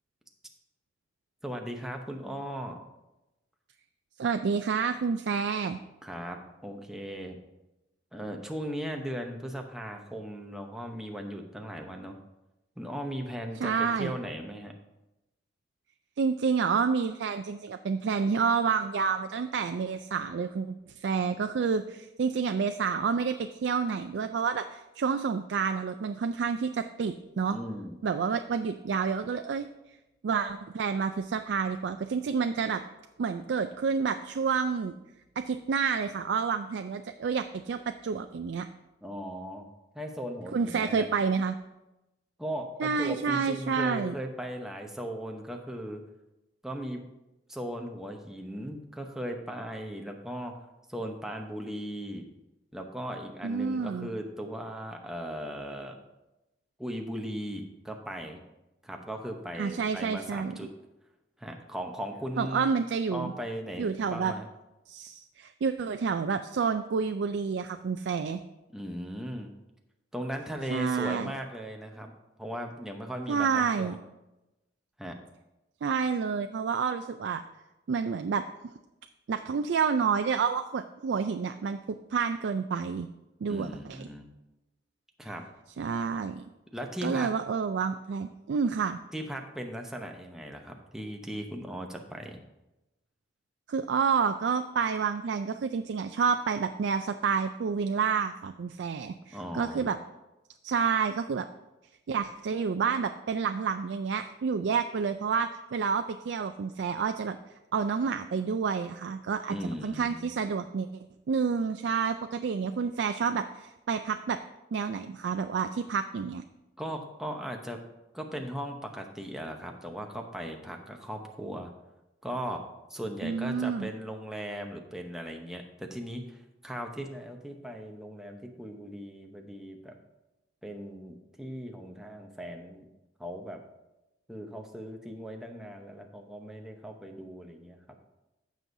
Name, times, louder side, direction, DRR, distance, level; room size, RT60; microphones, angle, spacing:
voice 1, 1.4-2.8 6.0-7.4 8.1-12.2 12.8-14.7 27.5-28.0 39.0-39.7 39.9-41.1 42.4-46.0 46.6-47.0 47.5-50.6 50.9-52.2 52.7-56.0 56.8-58.4 58.8-60.7 61.4-62.7 63.1-64.5 68.7-69.5 70.1-72.1 72.4-74.0 75.0-75.2 83.5-84.3 85.2-85.4 86.7-87.3 89.1-92.4 99.3-99.9 109.5-110.3 116.8-117.8 118.1-121.7 122.2-122.6 122.9-130.0 130.6-132.9 133.2-133.6 134.3-138.2, equal, 5° right, 2 dB, 0.8 m, -38 dB
voice 2, 4.2-5.8 13.6-14.1 16.2-27.6 28.0-29.7 30.2-32.8 33.2-34.9 35.4-38.7 40.5-41.5 42.8-44.1 53.4-54.1 59.6-60.5 62.4-63.3 63.8-64.3 64.9-68.4 70.7-71.3 73.3-74.0 75.8-77.4 77.9-78.4 79.3-81.8 82.1-83.1 83.4-84.0 85.8-86.4 87.0-89.0 93.7-100.0 100.6-101.5 102.1-107.4 107.7-109.6 109.8-110.9 111.3-114.4 114.7-116.4 123.2-123.9, right 6 dB, 85° right, 7 dB, 0.4 m, -29 dB
14.5 x 6.2 x 2.7 m, 0.97 s
head